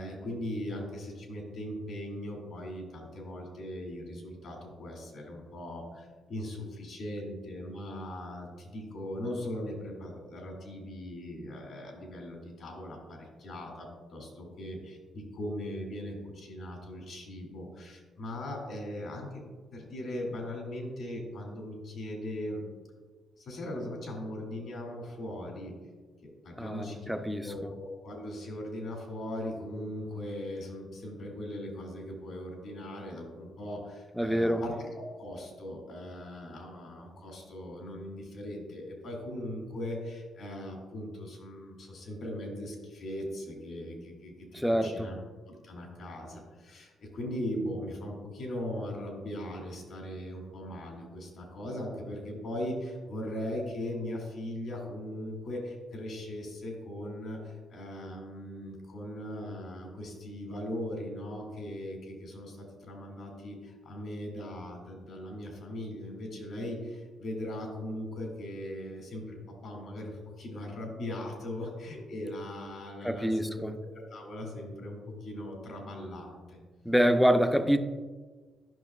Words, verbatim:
E quindi anche se ci mette impegno, poi tante volte il risultato può essere un po' insufficiente, ma ti dico non solo nei preparativi, ehm, a livello di tavola apparecchiata, piuttosto che di come viene cucinato il cibo, ma, ehm, anche per dire banalmente quando mi chiede: "Stasera cosa facciamo? Ordiniamo fuori?" Che Ah, parliamoci capisco. chiaro, quando si ordina fuori comunque son sempre quelle le cose che puoi ordinare, dopo un po', È ehm, a vero. parte che ha un costo, ehm, ha ha un costo non indifferente e poi comunque, ehm, appunto son son sempre mezze schifezze che che che che ti Certo. cucinano, portano a casa. E quindi, boh, mi fa un pochino arrabbiare, stare un po' male questa cosa, anche perché poi vorrei che mia figlia comunque crescesse con ehm, con eh, questi valori, no, che che che sono stati tramandati a me da da dalla mia famiglia. Invece lei vedrà comunque che sempre il papà magari un pochino arrabbiato e la la la Capisco. situazione a tavola sempre un pochino traballante. Beh, guarda capi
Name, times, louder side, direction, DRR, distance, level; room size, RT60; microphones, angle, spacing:
voice 1, 0.0-19.4 19.7-22.6 23.4-25.8 26.2-27.0 27.4-45.2 45.5-69.4 69.6-73.7 73.9-76.6, left 1 dB, 65° left, 0 dB, 2.3 m, -39 dB
voice 2, 26.6-27.7 34.2-34.6 44.5-45.1 73.0-73.7 76.9-77.8, equal, ahead, 8 dB, 0.5 m, -26 dB
10.5 x 5.7 x 2.4 m, 1.4 s
cardioid pair, 90°, 0 cm